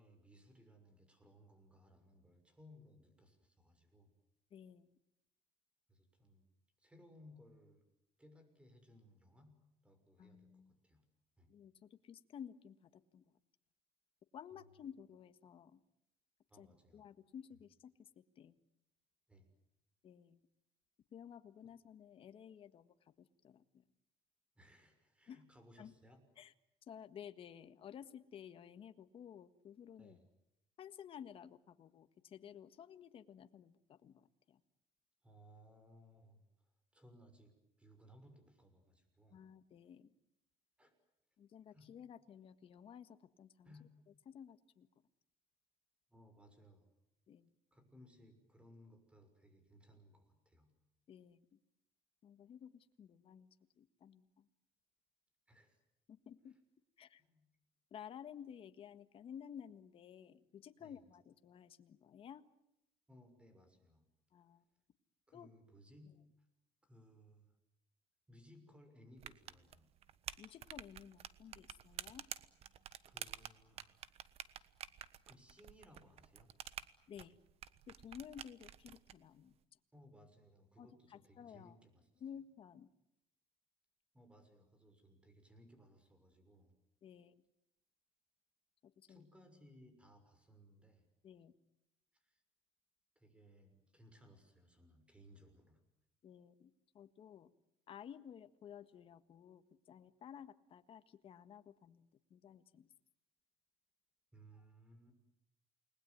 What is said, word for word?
미술이라는 게 저런 건가라는 걸 처음으로 느꼈었어가지고 네. 그래서 좀 새로운 걸 깨닫게 해주는 영화라고 아, 해야 될 것 같아요. 네. 네, 저도 비슷한 느낌 받았던 것 같아요. 꽉 막힌 도로에서 아, 갑자기 맞아요. 발라드 춤추기 시작했을 때, 네. 네, 그 영화 보고 나서는 엘에이에 너무 가고 싶더라고요. 아, 가보셨어요? 저, 네네, 어렸을 때 여행해보고 그 후로는 네. 환승하느라고 가보고 이렇게 제대로 성인이 되고 나서는 못 가본 것 같아요. 어, 저는 아직 미국은 한 번도 못 가봐가지고. 아, 네. 언젠가 기회가 되면 그 영화에서 봤던 장소들을 찾아가도 좋을 것 같아요. 어, 맞아요. 네, 가끔씩 그런 것도 되게 괜찮은 것 같아요. 네. 그런 거 해보고 싶은 로망이 저도 있답니다. 라라랜드 얘기하니까 생각났는데 뮤지컬 네. 영화도 좋아하시는 거예요? 어, 네, 맞아요. 아, 그 또 네. 뭐지? 그 뮤지컬 애니도 좋아해요. 뮤지컬 애니는 어떤 게 있어요? 그, 그 싱이라고 아세요? 네. 그 동물들의 캐릭터 나오는 거죠. 어, 맞아요. 어, 저 그것도 저 되게 봤어요. 재밌게 봤었어요. 일 편. 어, 맞아요. 그래서 전 되게 재밌게 봤었어가지고 네. 저도 재밌, 이까지 다 봤었는데 네. 되게 괜찮았어요. 저는 개인적으로. 네. 저도 아이 보- 보여주려고 극장에 따라갔다가 기대 안 하고 봤는데 굉장히 재밌었어요. 음,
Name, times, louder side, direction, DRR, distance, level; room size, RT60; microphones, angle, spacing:
voice 1, 0.0-4.1 5.9-6.5 6.8-7.8 8.2-9.6 9.8-11.0 11.4-11.5 14.5-14.7 16.5-17.1 19.3-19.5 21.6-21.7 24.5-26.2 30.0-30.2 35.2-39.4 40.8-40.9 41.7-41.9 43.6-43.8 46.1-46.9 47.7-50.7 55.5-55.8 56.5-56.6 57.2-57.5 60.8-61.0 63.1-64.1 65.3-66.5 66.8-67.5 68.3-69.9 73.0-74.2 75.3-76.5 79.9-82.2 84.1-86.8 89.1-91.1 92.1-92.4 93.1-95.8 104.3-105.1, equal, 10° right, 8 dB, 6.3 m, -63 dB
voice 2, 4.5-4.9 10.2-10.7 11.5-13.2 14.3-15.8 16.6-18.1 18.4-18.5 20.0-20.4 21.1-23.8 25.3-25.4 25.8-25.9 26.4-26.5 26.9-30.2 30.8-34.6 39.3-40.1 41.4-43.7 44.3-44.9 47.3-47.5 51.1-51.6 52.2-53.5 53.7-54.4 56.1-56.6 57.0-57.2 57.9-62.5 64.3-64.6 65.3-65.5 70.4-72.3 77.1-77.4 77.9-79.5 80.8-81.8 82.2-82.9 87.0-87.4 88.8-89.2 91.2-91.5 96.2-97.5 97.9-102.9, left 8 dB, 45° left, 10 dB, 1.6 m, -54 dB
sound 1, 69.2-79.1, right 10 dB, 50° right, 1.3 m, -50 dB
29.5 x 20.5 x 9.5 m, 0.82 s
cardioid pair, 135°, 13 cm